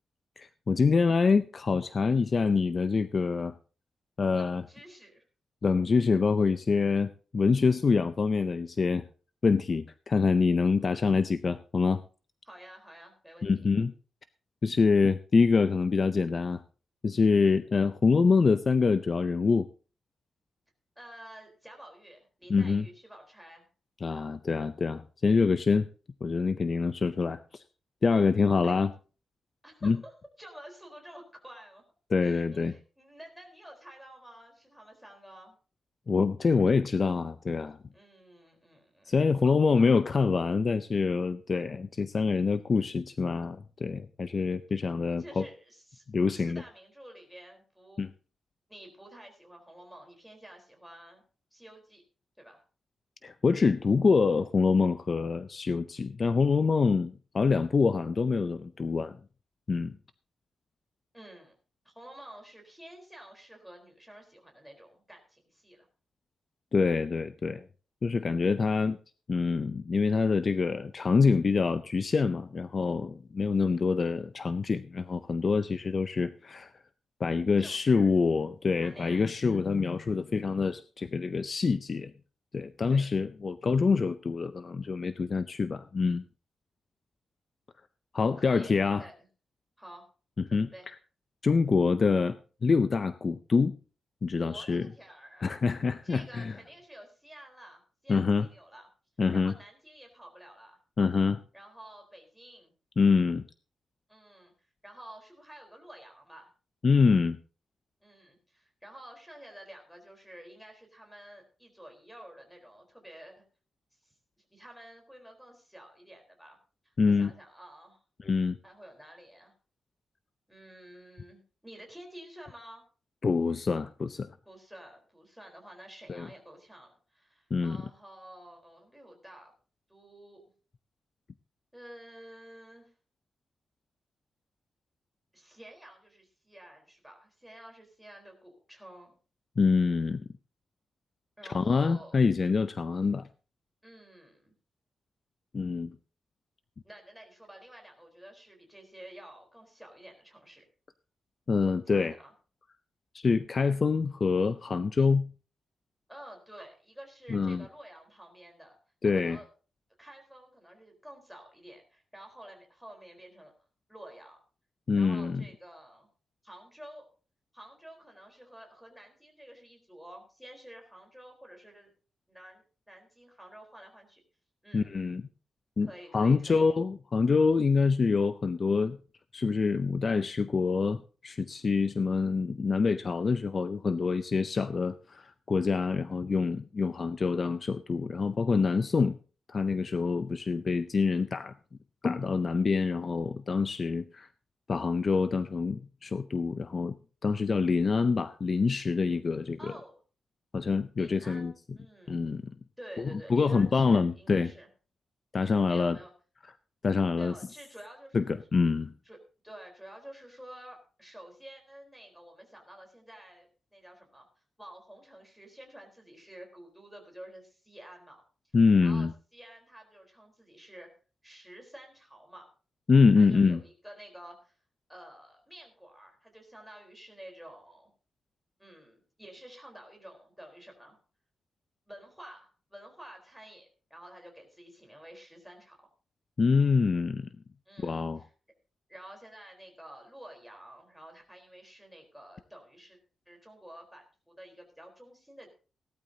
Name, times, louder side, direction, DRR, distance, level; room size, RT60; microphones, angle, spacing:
voice 1, 0.4-3.5 4.2-4.6 5.6-9.0 9.4-12.0 13.4-13.9 14.6-16.6 17.0-19.7 22.5-22.8 24.0-25.9 26.2-27.6 28.0-28.9 29.8-30.0 32.1-32.7 36.1-37.8 39.1-45.5 46.1-46.6 48.0-48.1 53.2-59.2 59.7-59.9 66.7-67.6 68.0-69.0 69.3-76.7 77.2-82.1 82.5-86.2 88.1-89.0 90.4-90.7 91.4-93.7 94.2-94.9 95.4-96.5 98.1-98.5 99.2-99.5 101.0-101.4 103.0-103.4 106.8-107.4 117.0-117.3 118.2-118.6 123.2-124.3 126.1-126.3 127.5-127.8 139.6-140.2 141.5-143.2 145.5-145.9 151.5-152.1 153.1-155.2 157.3-157.7 159.0-159.4 164.9-165.4 174.7-175.2 175.8-175.9 176.1-179.0 179.3-189.1 189.5-191.5 192.0-194.3 194.7-197.0 197.2-199.7 200.5-201.5 202.1-202.4 203.0-204.5 205.3-206.0 206.8-207.3 208.1-208.9 218.5-219.1 222.9-223.6 236.4-237.3 237.8-238.2, left 4 dB, 40° left, 12 dB, 0.5 m, -26 dB
voice 2, 4.3-5.2 12.4-13.7 21.0-23.7 28.6-28.8 29.6-31.8 32.2-35.6 37.9-39.9 45.2-46.0 46.3-48.0 48.7-51.2 51.5-52.0 52.4-52.6 61.1-61.6 61.8-65.9 68.1-68.3 77.6-78.2 78.8-79.7 82.9-83.1 88.4-89.1 89.8-90.1 90.5-90.9 94.4-95.5 96.0-98.9 99.3-100.8 101.5-102.7 104.1-104.5 104.8-106.5 108.0-113.4 114.5-116.6 116.8-118.0 118.6-119.5 120.5-122.8 124.5-129.5 129.9-130.4 131.7-132.9 135.3-139.1 141.4-142.2 143.8-144.5 146.8-150.6 151.9-152.3 156.1-158.8 159.0-159.5 160.0-163.5 163.9-164.4 165.0-166.1 166.4-167.1 167.5-171.9 172.3-174.2 174.6-175.1 175.8-176.7 199.6-200.0 201.0-202.2 202.8-204.7 205.7-206.1 207.1-208.2 209.0-209.2 209.4-214.3 214.6-218.2 218.8-220.9 221.2-222.5 223.2-224.5 224.9-227.9 228.6-231.0 231.9-235.8 237.7-238.3 238.9-243.0 243.3-245.5, right 1 dB, ahead, 1 dB, 4.0 m, -50 dB
17.5 x 12.5 x 2.8 m, 0.36 s
wide cardioid pair, 135°, 0 cm